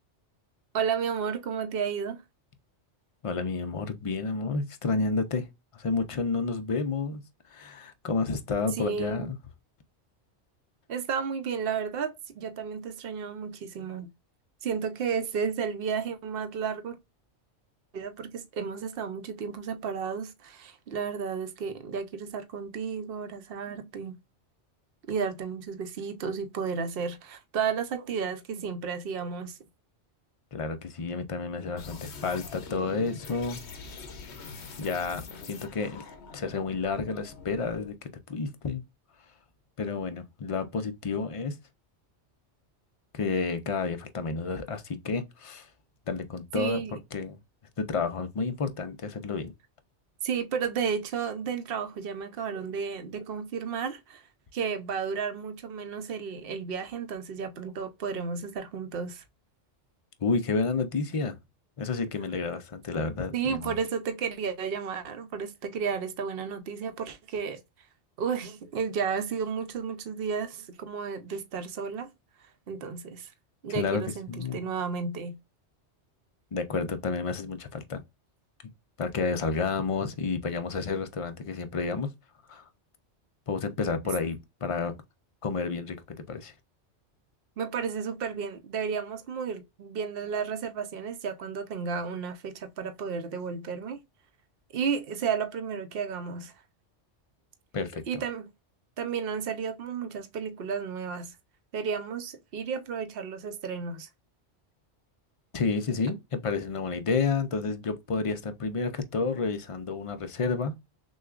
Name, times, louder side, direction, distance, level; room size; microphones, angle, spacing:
voice 1, 0.7-2.2 8.7-9.3 10.9-14.1 14.6-17.0 17.9-24.1 25.1-29.6 46.5-47.0 50.2-54.3 54.5-59.2 63.3-67.6 68.2-72.1 72.7-73.3 73.6-75.4 87.6-94.0 94.7-96.5 98.1-98.5 99.0-101.3 101.7-104.1, right 6 dB, 55° right, 0.9 m, -32 dB
voice 2, 3.2-5.5 5.7-7.2 7.5-9.4 30.5-33.6 34.8-36.0 36.3-38.8 39.8-41.6 43.1-45.7 46.1-46.8 47.1-47.4 47.8-49.5 60.2-61.4 61.8-63.8 73.7-74.0 74.3-74.6 76.5-78.0 79.0-82.1 82.5-82.6 83.5-84.9 85.4-86.5 97.7-98.2 105.5-110.7, left 4 dB, 40° left, 0.5 m, -30 dB
sound 1, 31.8-37.9, left 4 dB, 70° left, 1.1 m, -44 dB
6.3 x 2.3 x 2.4 m
omnidirectional pair, 1.2 m